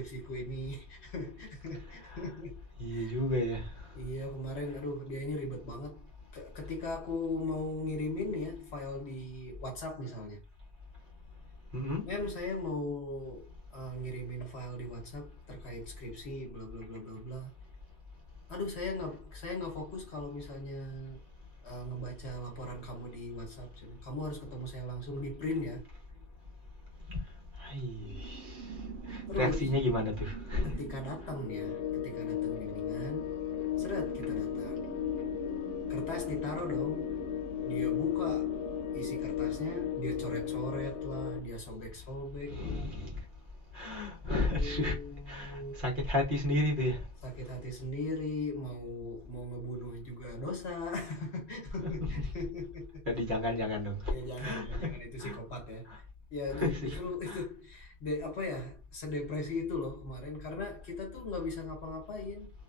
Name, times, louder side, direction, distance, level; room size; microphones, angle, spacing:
voice 1, 0.0-2.6 2.9-3.1 3.9-6.1 6.3-10.4 12.0-17.5 18.5-21.2 21.6-25.9 29.3-29.7 30.6-33.4 33.8-34.8 35.9-37.2 37.6-38.6 38.9-43.0 44.3-45.8 47.2-53.0 54.1-55.9 56.3-62.5, left 2 dB, 65° left, 1.3 m, -39 dB
voice 2, 2.8-3.7 11.7-12.0 27.1-27.2 27.6-28.7 29.1-30.7 42.5-43.2 43.7-45.0 45.3-47.0 51.8-52.3 53.1-54.1 54.4-54.9 55.2-55.4 55.9-56.0 56.5-57.0 57.3-57.4, left 1 dB, 45° right, 1.3 m, -32 dB
sound 1, 28.0-40.9, right 6 dB, 70° right, 0.9 m, -46 dB
sound 2, 31.4-41.4, left 11 dB, 85° left, 0.9 m, -35 dB
2.9 x 2.3 x 2.5 m
omnidirectional pair, 1.2 m